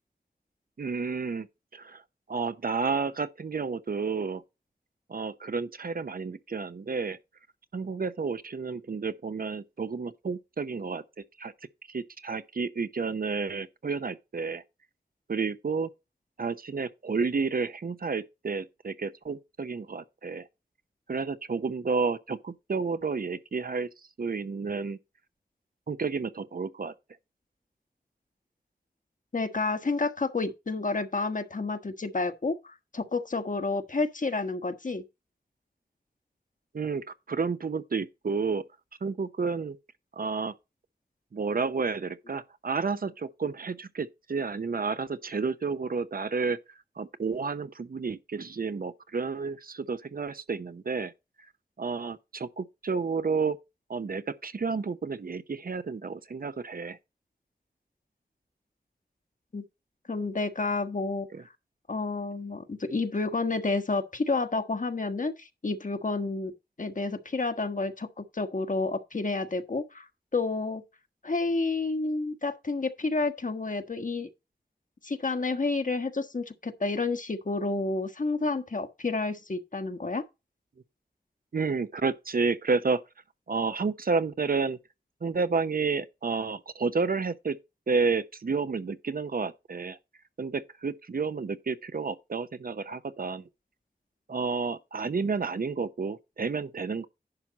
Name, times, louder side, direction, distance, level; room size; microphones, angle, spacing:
voice 1, 0.8-1.5 1.7-2.0 2.3-4.4 5.1-7.2 7.7-11.0 11.4-11.5 11.9-14.6 15.3-15.9 16.4-20.5 21.1-23.9 24.2-25.0 25.9-26.9 36.7-38.6 39.0-39.8 40.2-40.5 41.3-46.6 47.0-51.1 51.8-53.6 53.9-57.0 61.3-61.4 81.5-83.0 83.5-84.8 85.2-87.6 87.9-90.0 90.4-93.4 94.3-97.1, right 4 dB, 60° right, 0.8 m, -31 dB
voice 2, 29.3-35.0 59.5-59.6 60.1-61.3 61.9-66.5 66.8-68.1 68.3-70.8 71.2-74.3 75.0-80.2, left 3 dB, 50° left, 1.3 m, -30 dB
11.0 x 5.9 x 4.1 m
cardioid pair, 50°, 17 cm